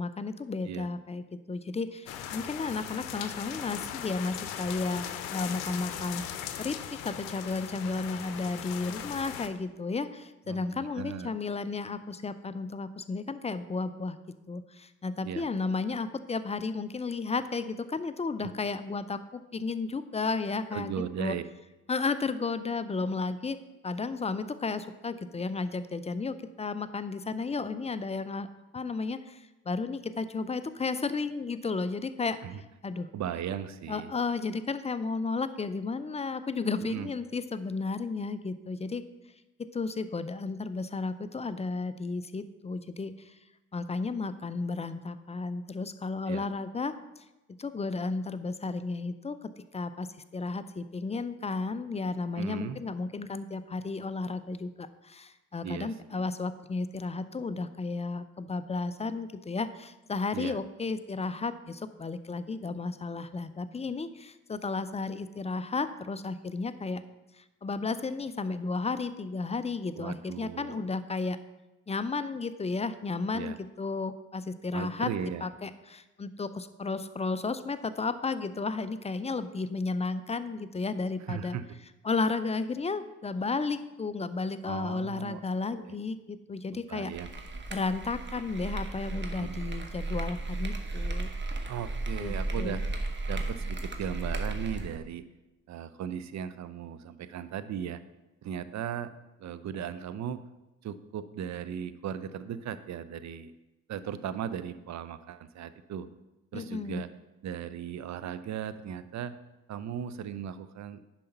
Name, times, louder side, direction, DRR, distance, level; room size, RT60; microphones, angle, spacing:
voice 1, 0.0-6.2 6.6-14.2 14.5-20.9 21.2-21.4 21.9-23.6 23.8-28.5 28.7-32.6 32.8-33.1 33.9-39.0 39.6-43.3 43.7-46.9 47.5-67.0 67.4-71.4 71.9-75.1 75.4-81.6 82.0-87.1 87.7-91.3 92.2-92.8 106.5-107.0, left 4 dB, 15° left, 12 dB, 0.5 m, -33 dB
sound 1, 2.1-9.5, left 10 dB, 70° left, 0.7 m, -39 dB
voice 2, 10.5-11.3 15.2-15.5 18.4-18.5 20.7-21.4 32.4-32.6 33.1-34.1 36.8-37.1 46.3-46.5 52.3-52.8 55.6-56.2 60.3-60.6 69.9-70.8 73.3-73.6 74.7-75.5 81.3-81.6 84.7-86.0 86.7-87.6 89.4-89.6 91.7-92.8 93.3-95.2 95.7-98.0 98.4-99.1 99.4-100.4 100.8-103.5 103.9-106.1 106.5-107.1 107.4-109.3 109.7-111.0, right 8 dB, 40° right, 13 dB, 0.6 m, -37 dB
sound 2, 87.1-95.0, right 2 dB, 25° right, 1.3 m, -34 dB
10.0 x 4.1 x 5.6 m, 1.0 s
figure-of-eight pair, 40°, 41 cm